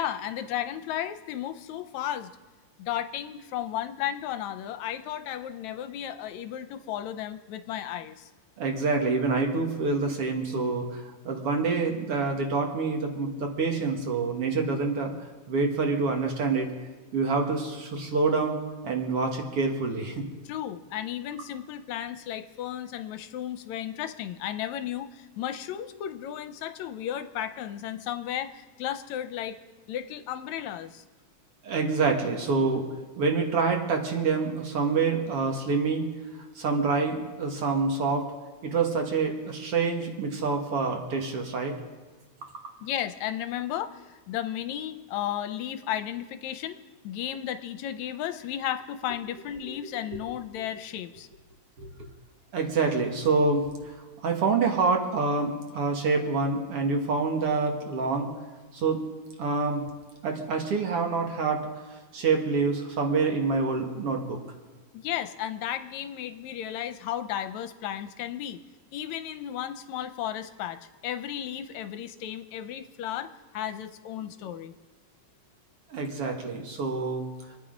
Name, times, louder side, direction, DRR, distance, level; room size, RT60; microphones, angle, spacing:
voice 1, 0.0-2.3 2.8-8.3 20.5-29.6 29.9-31.0 42.8-46.8 47.0-51.3 64.9-68.6 68.9-70.8 71.0-74.7, left 11 dB, 75° left, 10 dB, 1.9 m, -34 dB
voice 2, 8.6-16.7 17.1-20.3 31.6-32.9 33.2-36.1 36.6-38.3 38.6-41.7 42.4-42.7 49.7-49.9 51.8-51.9 52.5-53.9 54.2-58.3 58.7-59.1 59.4-59.8 60.2-61.7 62.1-64.4 75.9-77.2, right 4 dB, 55° right, 3 dB, 2.3 m, -27 dB
26.5 x 9.5 x 5.1 m, 1.3 s
omnidirectional pair, 3.4 m